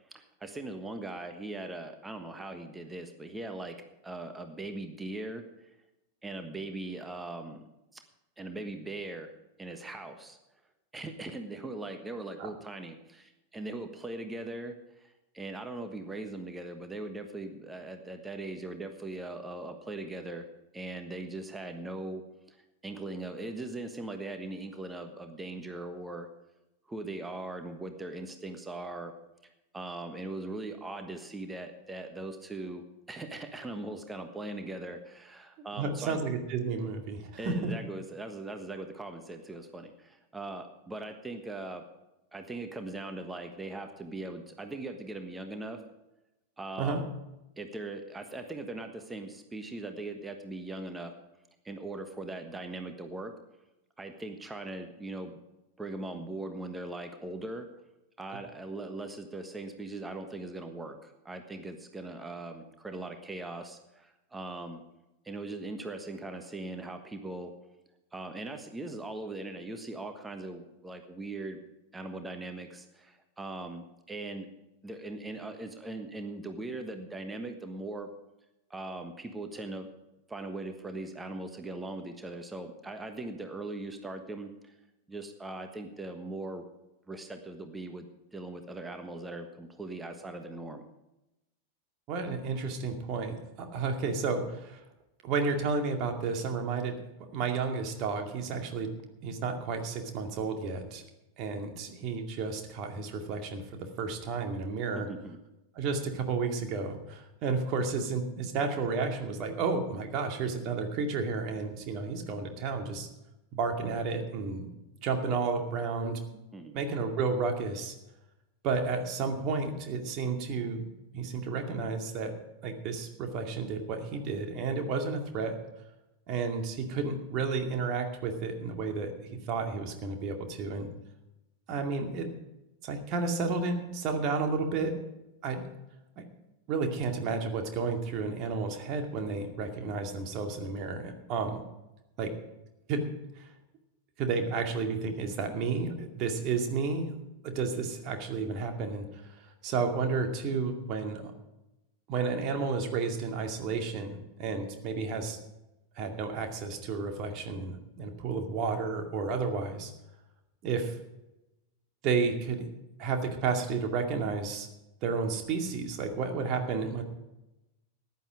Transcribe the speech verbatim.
I seen this one guy, he had a, I don't know how he did this, but he had like a, a baby deer and a baby, um, and a baby bear in his house. And they were like, they were like real tiny, and they would play together. And I don't know if he raised them together, but they were definitely, at, at that age, they were definitely a, a, a play together, and they just had no inkling of, it just didn't seem like they had any inkling of, of danger or who they are and what their instincts are. Um, and it was really odd to see that that those two animals kind of playing together. Um, That so sounds I, like a Disney movie. exactly, that's that's exactly what the comment said too. It's funny, uh, but I think uh, I think it comes down to like they have to be able to. I think you have to get them young enough. Um, Uh-huh. if they're, I, th- I think if they're not the same species, I think they have to be young enough in order for that dynamic to work. I think trying to you know bring them on board when they're like older. I, unless it's the same species, I don't think it's going to work. I think it's going to um, create a lot of chaos. Um, and it was just interesting kind of seeing how people, um, and I see, this is all over the internet. You'll see all kinds of like weird animal dynamics. Um, and the, and, and, uh, it's, and, and the weirder the dynamic, the more um, people tend to find a way to, for these animals to get along with each other. So I, I think the earlier you start them, just uh, I think the more receptive they'll be with dealing with other animals that are completely outside of the norm. What an interesting point. Uh, Okay, so when you're telling me about this, I'm reminded my youngest dog, he's actually he's not quite six months old yet, and he just caught his reflection for the first time in a mirror just a couple weeks ago. And of course his his natural reaction was like, "Oh my gosh, here's another creature here." And you know, he's going to town just barking at it and jumping all around, making a real ruckus. But at some point, it seemed to he seemed to recognize that like this reflection did what he did, and it wasn't a threat, and he couldn't really interact with it in the way that he thought he was going to be able to. And I mean, it, it's like kind of settled in, settled down a little bit. I I really can't imagine what's going through an animal's head when they recognize themselves in the mirror. Um, like could could they actually be thinking, "Is that me? This is me? Does this actually even happen?" And so I wonder too, when when an animal is raised in isolation and maybe has had no access to a reflection in a pool of water or otherwise, if they could have the capacity to recognize their own species, like what would happen?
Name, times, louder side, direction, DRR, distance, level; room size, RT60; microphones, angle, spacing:
voice 1, 0.1-3.8 4.0-5.7 6.2-7.6 7.9-8.0 8.4-9.3 9.6-10.4 10.9-20.5 20.7-22.2 22.5-22.6 22.8-26.3 26.9-29.1 29.7-36.2 37.4-41.8 42.3-45.8 46.6-47.1 47.6-51.1 51.6-53.3 54.0-55.4 55.8-57.7 58.2-64.8 65.2-67.5 68.1-71.6 71.9-74.5 74.8-78.1 78.7-79.9 80.3-84.7 85.1-86.6 87.1-88.1 88.3-90.8 104.9-105.4 116.5-116.8, right 2 dB, 10° right, 6 dB, 1.3 m, -40 dB
voice 2, 35.8-37.7 46.8-47.0 92.1-94.8 95.2-97.0 97.3-98.9 99.2-101.0 101.4-105.1 105.8-113.1 113.5-114.7 115.0-116.2 116.7-117.9 118.6-120.9 121.1-122.4 122.6-125.6 126.3-130.9 131.7-132.3 132.8-135.0 135.4-135.6 136.2-136.3 136.7-141.6 142.2-142.3 142.9-143.0 143.4-143.5 144.2-147.1 147.4-151.3 152.1-155.4 156.0-159.9 160.6-160.9 162.0-162.7 163.0-164.7 165.0-167.0, right 4 dB, 40° right, 4 dB, 2.3 m, -32 dB
15.0 x 10.5 x 4.9 m, 0.94 s
figure-of-eight pair, 90°, 0 cm